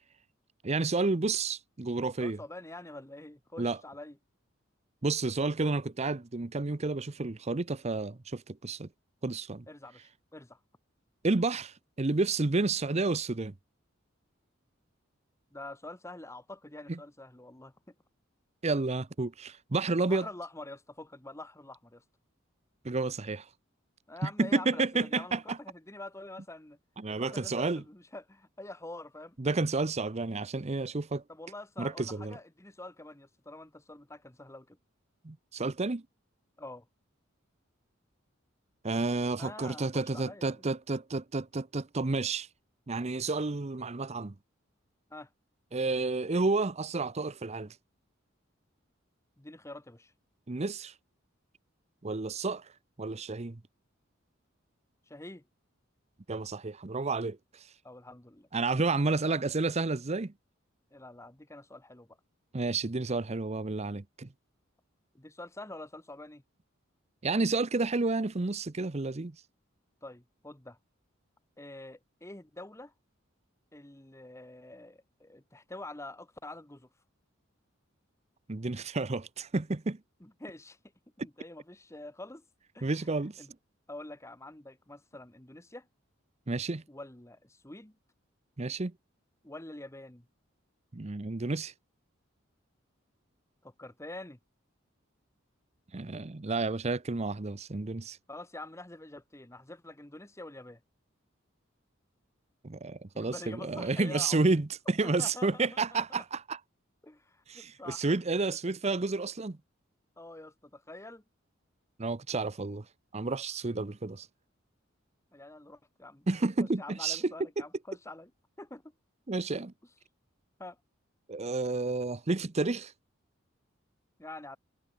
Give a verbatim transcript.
يعني سؤال، بص سؤال جغرافية. صعباني يعني ولا ايه؟ خش لا، عليا. بص سؤال كده، انا كنت قاعد من كام يوم كده بشوف الخريطة فشفت القصة دي. خد السؤال ده. ارزع يا باشا ارزع. ايه البحر اللي بيفصل بين السعودية والسودان؟ ده سؤال سهل اعتقد، يعني سؤال سهل والله. يلا قول. بحر البحر الابيض. الاحمر يا اسطى، فكك بقى، البحر الاحمر يا اسطى. اجابة صحيحة. يا عم ايه يا عم الاسئله دي يا عم؟ انا فكرتك هتديني بقى تقول لي مثلا يعني ده البحر كان الاسود سؤال، مش ه- اي حوار فاهم. ده كان سؤال صعباني عشان ايه طب اشوفك والله يا اسطى اقول مركز لك ولا لا. حاجه، اديني سؤال كمان يا اسطى طالما انت السؤال بتاعك كان سهل قوي كده. سؤال تاني. اه. آه فكرت اه تت- خش تت- عليا تت- يلا. تت- تت- تت- تت- طب ماشي. يعني سؤال معلومات عامة. ها. آه ايه هو اسرع طائر في العالم؟ اديني خيارات يا باشا. النسر ولا الصقر ولا الشاهين؟ شهي. اجابة صحيحة، برافو عليك. او الحمد لله. انا عارف عمال اسالك اسئلة سهلة ازاي. لا لا اديك انا سؤال حلو بقى. ماشي، اديني سؤال حلو بقى بالله عليك. اديك سؤال سهل ولا سؤال صعباني؟ يعني سؤال كده حلو، يعني في النص كده في اللذيذ. طيب خد ده. آه، ايه الدوله اللي تحتوي على اكثر عدد جزر؟ اديني اختيارات. ماشي. انت ايه مفيش خالص؟ مفيش خالص. انت اقول لك يا عم، عندك مثلا اندونيسيا ماشي. ولا السويد ماشي. ولا اليابان؟ مم، اندونيسيا. فكر تاني. آه لا يا باشا، هي كلمة واحدة بس، اندونيسيا. خلاص يا عم نحذف اجابتين، هحذف لك اندونيسيا واليابان. آه يبقى خلاص، الاجابه يبقى الصح ايه يبقى يا عبيط؟ السويد. يبقى السويد. صح. السويد، ايه ده؟ السويد فيها جزر اصلا؟ اه يا اسطى تخيل. انا ما كنتش اعرف والله. انا ما رحتش السويد قبل كده اصلا. يعني انا اللي رحت يا عم. خش يا عم على ماشي. بسؤالك يا عم، خش عليا. ماشي يعني. ها. آه... ليك في التاريخ. يعني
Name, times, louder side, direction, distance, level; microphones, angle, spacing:
voice 1, 0.6-2.4 3.6-3.8 5.0-8.9 9.2-9.6 11.2-13.5 16.9-17.0 18.6-20.3 22.8-23.5 24.2-25.6 27.0-27.8 29.4-31.2 31.8-32.4 35.2-36.0 38.8-42.5 42.9-44.3 45.7-47.8 50.5-50.9 52.0-52.7 53.0-53.6 56.3-57.7 58.5-60.3 62.5-64.3 67.2-69.3 78.5-80.0 82.8-83.4 86.5-86.8 88.6-88.9 90.9-91.7 95.9-98.2 102.6-106.6 107.5-109.6 112.0-112.8 113.1-114.3 116.3-117.3 119.3-119.7 121.3-122.9, right 3 dB, 35° right, 0.7 m, -31 dB
voice 2, 2.2-4.2 9.7-10.6 15.5-17.9 20.1-22.0 24.1-26.8 27.1-29.4 31.3-34.8 36.6-36.9 39.4-40.6 45.1-45.3 49.4-50.1 55.1-55.5 57.8-58.5 59.1-59.4 60.9-62.1 65.1-66.4 70.0-70.8 71.6-72.9 73.7-76.9 80.2-80.8 81.2-82.4 82.7-83.5 83.9-85.9 86.9-88.0 89.4-90.3 93.6-94.4 98.3-100.8 103.1-104.6 105.0-106.2 107.0-108.1 108.5-108.6 110.2-111.2 115.3-116.3 116.6-118.3 118.6-118.8 120.6-120.8 124.2-124.6, left 2 dB, 15° left, 1.4 m, -46 dB
head